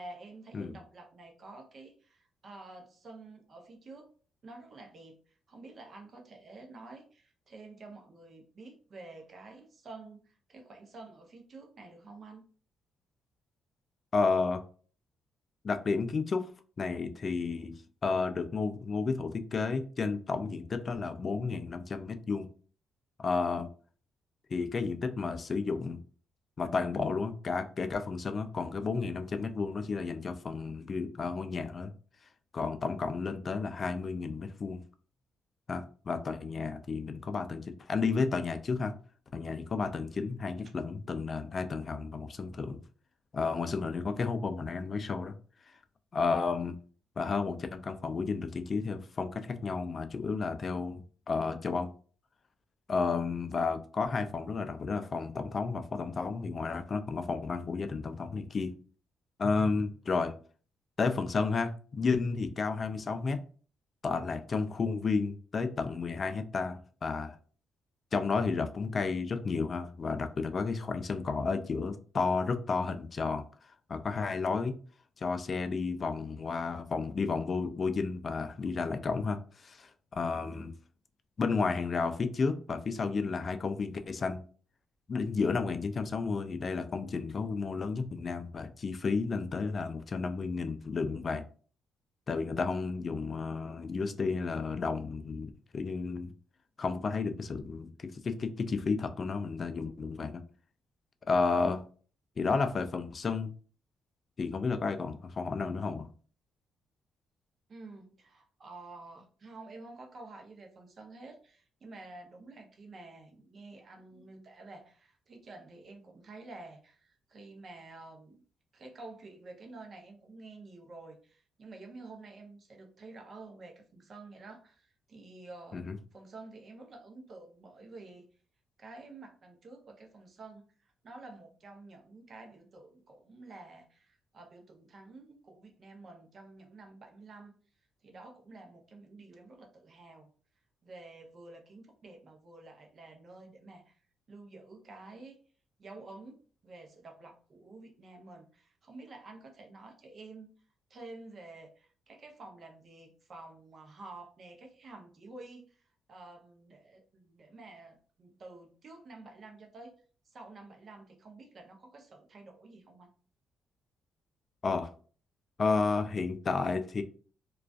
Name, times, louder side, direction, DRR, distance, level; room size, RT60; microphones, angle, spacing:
voice 1, 0.0-4.1 4.4-12.4 107.7-118.4 118.7-125.8 126.1-128.3 128.8-137.5 138.0-140.3 140.8-144.0 144.3-145.4 145.8-150.6 150.9-160.0 160.3-163.1, right 3 dB, 45° right, 3 dB, 0.6 m, -50 dB
voice 2, 14.1-14.6 15.6-16.5 16.8-17.7 18.0-22.5 23.2-23.7 24.5-26.0 26.6-31.9 32.5-34.8 35.7-38.9 39.3-42.8 43.3-45.3 46.1-46.7 47.2-51.0 51.3-51.9 52.9-58.7 59.4-60.3 61.0-63.4 64.0-67.4 68.1-73.4 73.9-74.7 75.2-80.7 81.4-84.4 85.1-91.4 92.3-96.3 96.8-100.4 101.3-101.8 102.4-103.5 104.4-106.1 125.7-125.9 164.6-164.9 165.6-167.0, left 4 dB, 40° left, 9 dB, 0.3 m, -32 dB
2.3 x 2.2 x 2.3 m, 0.41 s
cardioid pair, 90°, 0 cm